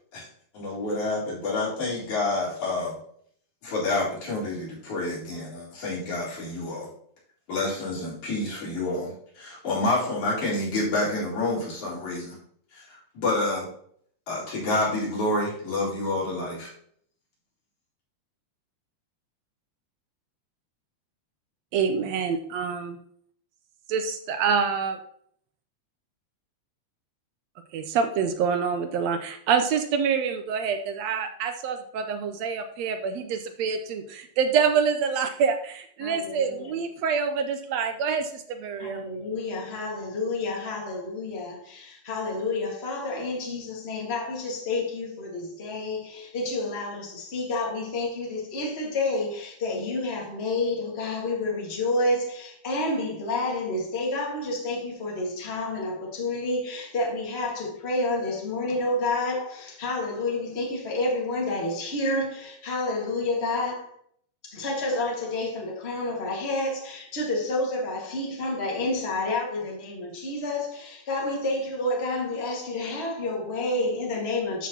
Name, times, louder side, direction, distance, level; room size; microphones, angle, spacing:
voice 1, 0.5-2.9 3.6-6.9 7.5-12.4 12.7-13.7 14.3-16.7, left 2 dB, 85° left, 5.4 m, -28 dB
voice 2, 21.7-23.0 23.9-25.0 27.7-39.0, right 6 dB, 75° right, 1.8 m, -26 dB
voice 3, 36.0-36.8 38.8-63.9 64.4-74.7, left 2 dB, 25° left, 1.6 m, -29 dB
12.5 x 6.2 x 2.9 m
omnidirectional pair, 3.3 m